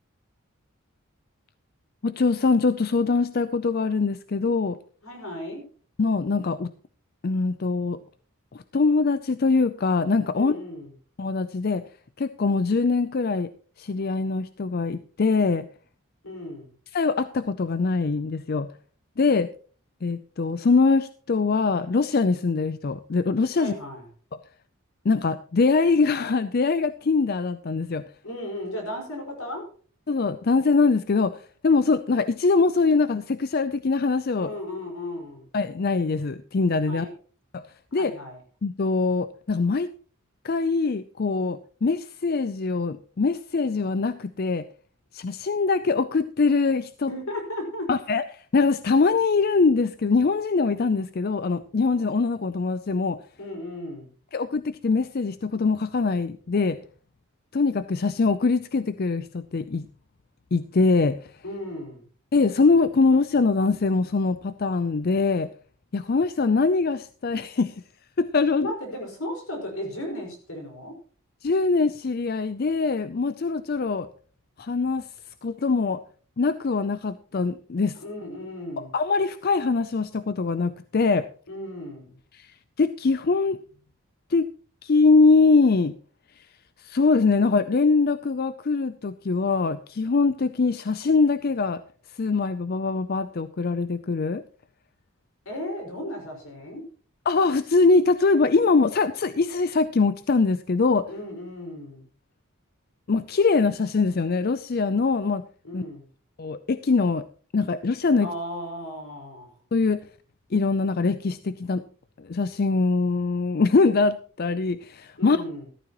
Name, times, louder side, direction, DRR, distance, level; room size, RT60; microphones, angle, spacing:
voice 1, 2.0-4.8 6.0-6.7 7.2-8.0 8.5-10.5 11.2-11.8 12.2-13.5 13.8-15.7 16.9-18.7 19.2-19.5 20.0-23.7 25.0-28.0 30.1-34.5 35.5-37.1 37.5-37.6 37.9-38.1 38.6-39.9 40.4-44.6 45.1-47.1 47.9-53.2 54.3-56.8 57.5-59.9 60.5-61.2 62.3-65.5 65.9-67.7 68.2-68.7 71.4-74.1 74.6-75.1 75.4-76.0 76.4-78.0 78.8-81.3 82.3-82.5 82.8-83.6 84.3-84.5 84.8-85.9 86.4-86.5 86.8-91.8 92.2-94.4 97.3-101.1 103.1-105.4 105.7-105.8 106.4-107.3 107.5-108.3 109.7-110.0 110.5-111.8 112.2-115.4, left 4 dB, 45° left, 13 dB, 0.4 m, -23 dB
voice 2, 5.0-5.6 10.3-10.9 16.2-16.7 23.6-24.0 28.2-29.7 34.3-35.5 36.9-37.1 37.9-38.4 47.1-47.9 53.4-54.1 61.4-62.0 68.6-71.0 77.9-78.9 81.5-82.2 95.4-96.9 101.1-102.1 105.6-106.1 108.2-109.5 115.2-115.7, left 1 dB, 75° left, 2 dB, 5.0 m, -35 dB
14.0 x 13.5 x 3.0 m, 0.42 s
head